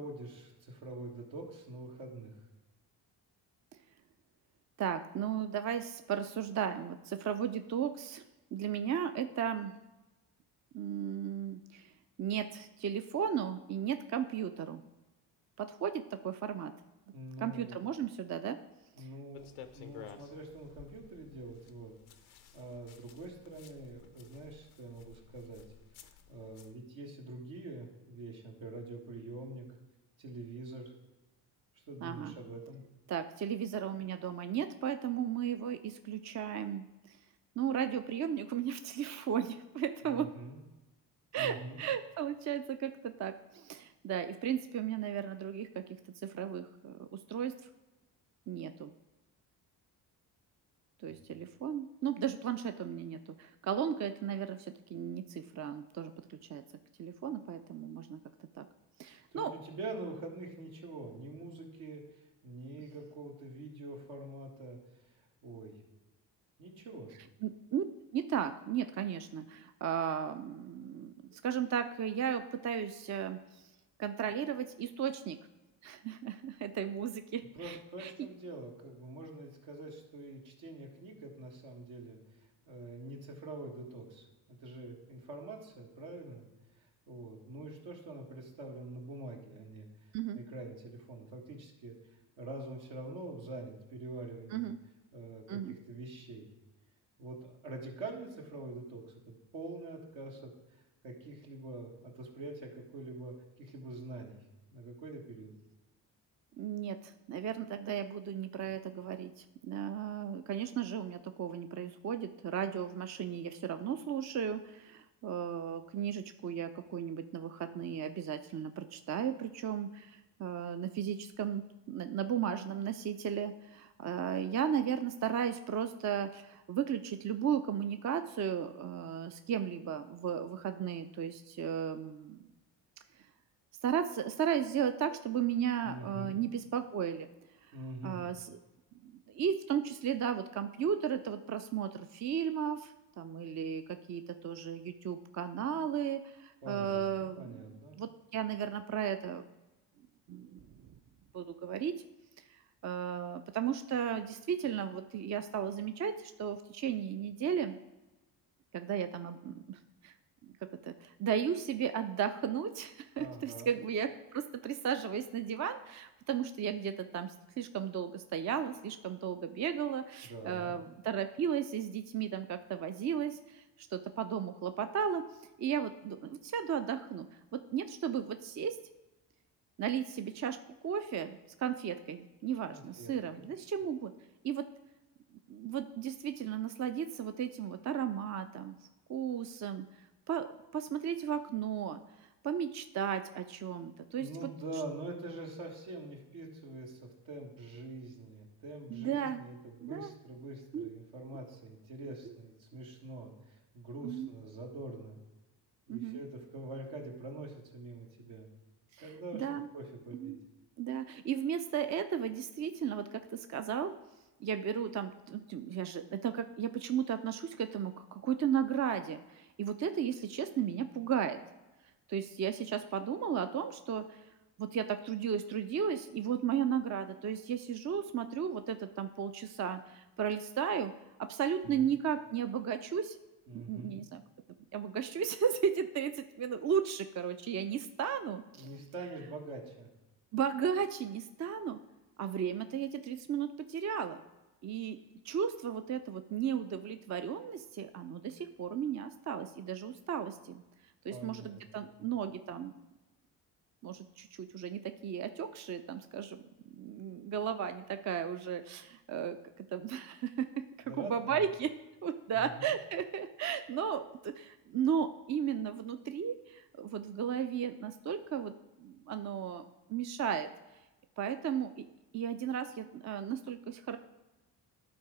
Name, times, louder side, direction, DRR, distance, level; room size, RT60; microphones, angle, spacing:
voice 1, 0.0-2.3 17.1-17.7 19.0-21.9 22.5-25.6 26.3-29.7 30.2-30.9 31.9-32.8 40.0-40.6 41.4-41.8 51.1-51.2 59.1-64.8 65.4-65.8 66.6-67.1 77.5-82.2 82.7-86.5 87.1-89.9 90.3-92.0 92.4-94.6 95.1-95.6 95.9-96.5 97.2-104.4 104.7-105.5 135.8-136.4 137.7-138.3 146.6-148.0 163.2-163.8 170.3-170.8 182.7-183.5 194.0-205.2 205.9-208.5 209.0-209.4 209.7-210.4 231.6-231.9 233.5-234.0 238.6-239.9 251.1-252.1 260.8-261.5 262.3-262.7, right 2 dB, 75° right, 0 dB, 1.7 m, -45 dB
voice 2, 4.8-8.2 8.5-9.7 10.7-11.9 12.2-14.8 15.6-16.7 17.4-18.6 19.0-19.1 32.0-32.4 33.1-37.2 37.6-40.3 41.3-45.8 46.2-47.5 48.5-48.9 51.0-56.6 57.0-58.2 58.5-58.7 59.0-59.5 67.4-67.8 68.1-73.4 74.0-75.4 75.8-78.1 90.1-90.4 94.5-94.8 95.5-95.8 106.6-132.5 133.8-137.3 138.0-138.6 139.0-149.4 150.3-150.6 151.3-151.9 152.8-157.8 158.7-160.1 160.8-177.3 177.5-178.8 179.8-180.6 180.8-184.1 184.4-184.7 185.5-188.8 189.1-189.9 190.3-190.5 190.7-192.0 192.4-194.3 198.9-199.4 199.8-200.1 200.7-200.9 204.0-204.3 205.9-206.2 208.9-209.1 209.3-209.7 210.1-210.4 210.8-213.9 214.4-221.4 222.1-224.2 224.6-230.9 231.2-233.2 233.5-234.2 234.7-238.8 240.3-241.8 242.2-244.2 244.6-245.0 245.2-250.6 251.0-252.7 253.8-256.4 256.7-260.5 261.0-261.7 262.0-268.5 268.8-269.6 269.9-270.5 271.2-271.8 272.1-274.0, right 8 dB, 35° right, 9 dB, 0.5 m, -35 dB
sound 1, 19.3-26.7, left 9 dB, 90° left, 0.7 m, -54 dB
11.0 x 4.0 x 4.8 m, 1.0 s
supercardioid pair, 55°, 47 cm